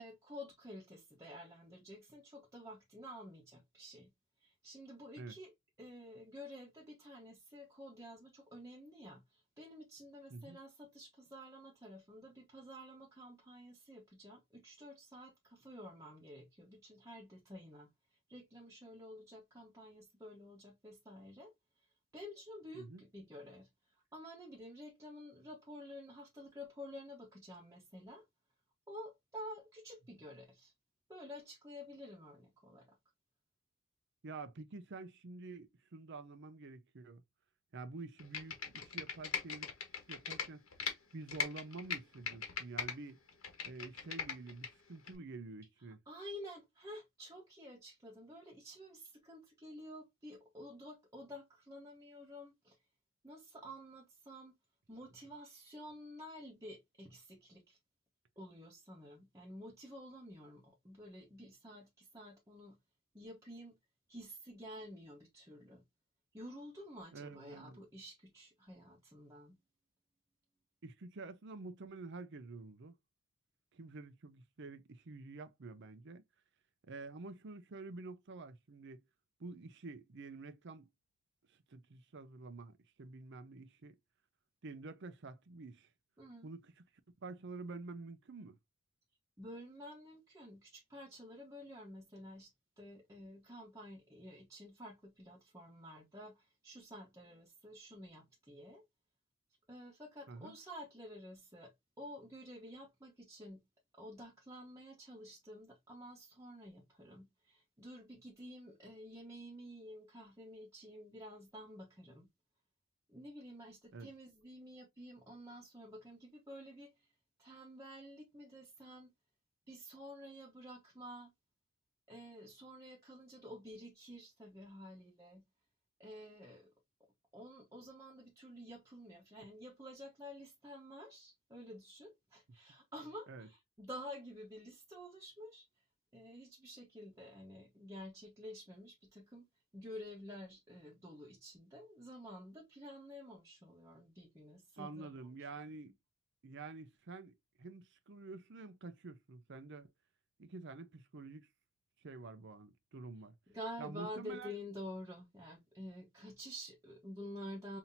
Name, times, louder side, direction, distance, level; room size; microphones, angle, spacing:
voice 1, 0.0-4.1 4.4-5.5 5.8-17.9 18.3-21.5 22.1-23.7 24.1-28.2 28.9-30.7 31.1-33.0 46.1-52.8 53.2-54.6 54.9-57.8 58.4-62.8 63.1-63.8 64.1-65.8 66.3-69.6 86.2-86.5 89.4-98.8 99.7-101.7 102.0-103.6 103.9-112.3 113.1-116.9 117.4-119.1 119.7-121.3 122.1-125.4 126.0-126.7 127.3-135.7 136.1-139.4 139.7-145.1 145.4-145.5 153.5-157.8, equal, 15° right, 1.0 m, -51 dB
voice 2, 34.2-37.2 37.7-39.7 40.1-40.6 41.1-43.2 43.6-46.0 67.1-67.8 70.8-73.0 73.7-76.2 76.9-79.0 79.4-80.9 81.7-84.0 84.6-85.9 86.4-86.7 87.2-88.6 100.3-100.6 113.9-114.1 133.3-133.5 144.8-145.9 146.4-149.9 150.4-151.5 152.0-153.4 153.8-154.5, right 3 dB, 60° right, 0.6 m, -48 dB
Computer keyboard, 38.2-40.9 41.3-42.9 43.3-44.7 45.1-45.2, left 6 dB, 85° left, 1.4 m, -39 dB
5.7 x 2.8 x 2.7 m
head